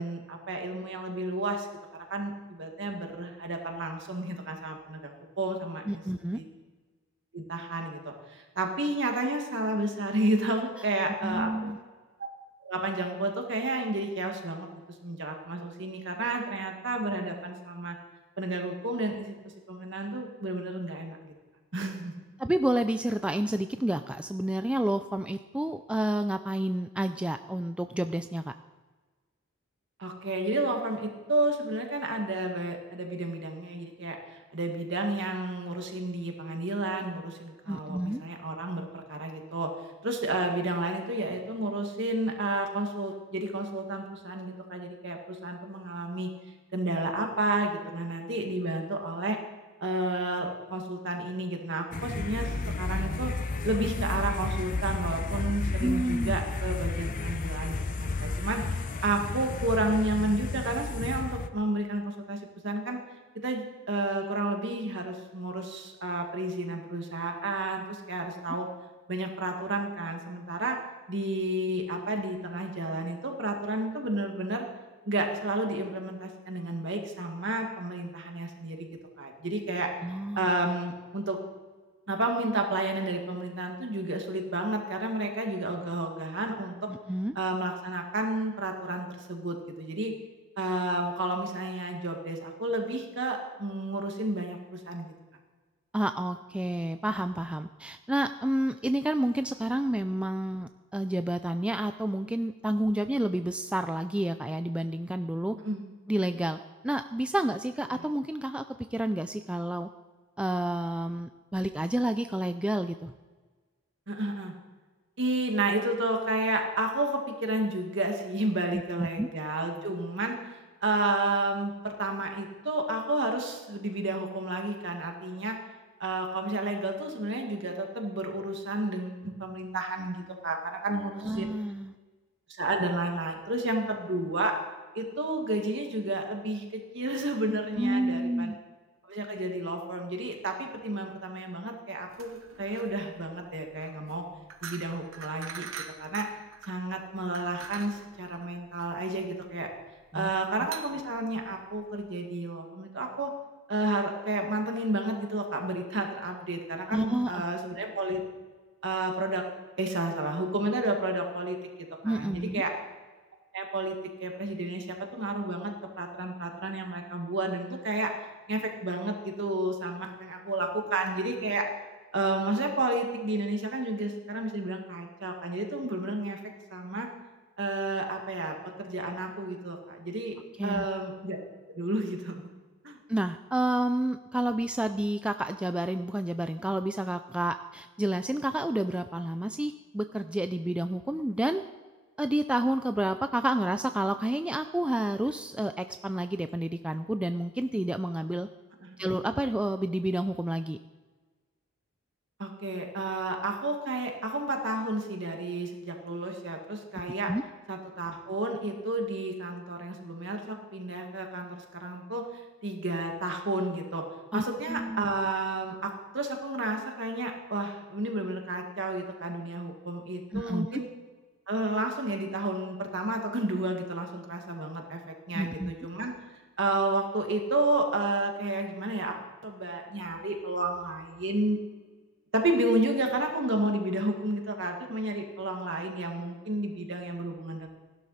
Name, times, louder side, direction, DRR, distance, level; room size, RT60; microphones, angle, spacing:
voice 1, 0.0-1.7 2.1-5.1 5.4-6.0 6.3-6.4 7.3-11.5 12.6-14.7 15.0-18.0 18.4-19.4 19.7-21.3 21.7-22.1 30.0-34.2 34.5-39.7 40.0-46.3 46.7-49.4 49.8-53.3 53.6-58.6 59.0-63.0 63.4-68.7 69.1-70.8 71.1-74.7 75.1-78.9 79.2-79.9 80.4-81.4 82.1-86.9 87.4-90.1 90.6-95.1 105.6-105.9 107.9-108.0 114.1-114.5 115.2-120.4 120.8-125.6 126.0-131.5 132.6-134.5 134.9-138.5 139.1-144.2 144.6-145.7 146.0-146.3 146.7-149.7 150.1-153.3 153.7-158.2 158.8-159.5 159.8-161.6 162.0-162.7 163.5-168.1 168.5-171.6 172.1-176.4 176.7-177.1 177.6-180.3 180.6-181.4 181.7-182.5 182.8-183.0 198.8-199.0 202.4-207.3 207.7-212.2 212.6-214.0 214.3-220.8 221.5-225.0 225.3-226.1 226.6-229.2 229.4-231.6 232.3-237.7, right 2 dB, 65° right, 3 dB, 2.0 m, -31 dB
voice 2, 5.9-6.4 11.2-11.8 22.4-28.5 37.7-38.2 55.8-56.4 80.0-80.5 86.9-87.4 95.9-105.6 106.1-106.6 106.8-108.6 108.9-109.9 110.4-113.1 118.7-119.3 131.2-131.9 137.7-138.6 150.1-150.3 156.9-157.4 162.0-162.6 180.6-180.9 183.1-191.6 192.2-198.5 199.0-200.8 207.3-207.4 214.3-215.1 220.3-220.7 225.3-225.7, right 1 dB, 5° right, 8 dB, 0.3 m, -30 dB
sound 1, 51.9-61.5, left 3 dB, 40° left, 0.5 m, -32 dB
sound 2, 142.1-152.1, right 6 dB, 80° right, 1.1 m, -45 dB
15.5 x 11.5 x 4.1 m, 1.3 s
head